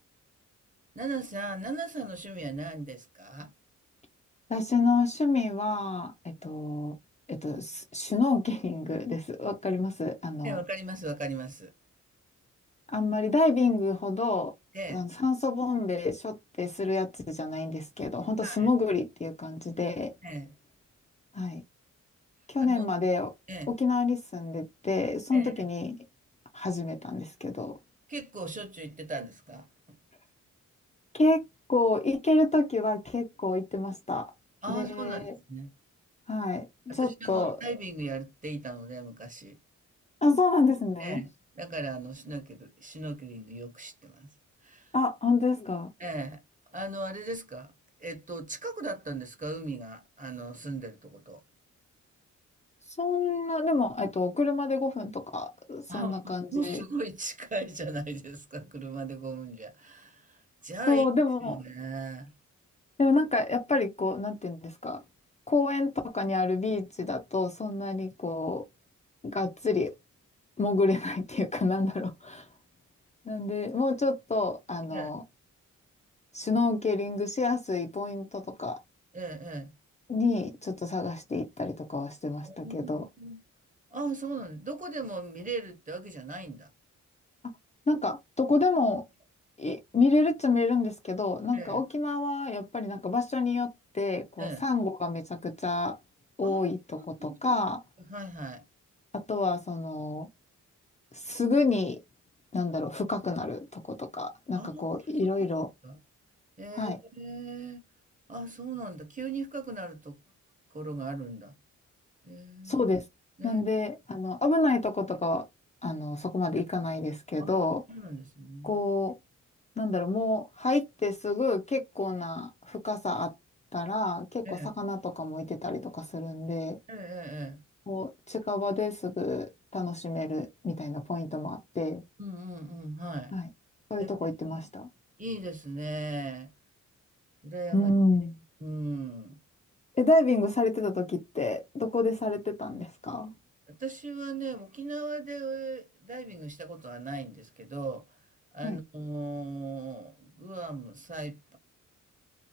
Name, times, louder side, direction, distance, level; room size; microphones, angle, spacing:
voice 1, 0.9-3.5 10.4-11.7 14.7-15.1 18.4-18.7 20.2-20.5 22.6-22.9 23.5-23.7 25.3-25.5 28.1-30.0 34.6-35.7 36.9-39.6 41.0-41.3 41.5-44.3 44.6-44.9 46.0-46.4 46.7-47.7 48.0-51.4 55.9-56.2 56.5-60.4 60.6-61.0 61.4-62.3 74.9-75.1 79.1-79.7 82.5-83.4 83.9-86.7 91.5-91.8 94.4-94.6 96.4-96.6 97.0-97.4 98.0-98.6 104.5-105.3 105.8-106.0 106.6-107.8 108.3-110.2 110.7-111.5 112.2-112.8 113.4-113.6 117.4-118.8 124.5-124.7 126.9-127.6 132.2-133.3 134.0-134.1 134.5-134.6 135.2-136.5 137.4-137.9 138.6-139.4 143.7-148.1 148.5-151.6, right 2 dB, 25° right, 0.9 m, -38 dB
voice 2, 4.5-6.1 6.4-6.9 7.3-10.6 12.9-14.5 14.9-20.1 21.3-21.6 22.5-23.3 23.7-26.0 26.5-27.7 31.1-31.4 31.7-34.3 34.7-35.3 36.3-37.6 40.2-41.2 44.9-45.9 53.0-56.8 60.9-61.6 63.0-65.0 65.5-68.6 69.3-69.9 70.6-72.5 73.3-75.2 76.3-78.8 80.1-83.0 87.4-87.5 87.9-89.0 89.6-96.0 96.4-97.8 99.1-100.3 101.1-102.0 102.5-105.7 106.7-107.0 112.6-113.0 113.4-115.4 115.8-117.8 118.6-119.1 119.8-123.3 123.7-126.8 127.9-132.0 133.3-133.5 133.9-134.9 137.7-138.3 139.9-143.3 148.6-148.8, left 3 dB, 20° left, 0.5 m, -28 dB
2.7 x 2.4 x 2.8 m
cardioid pair, 75°, 32 cm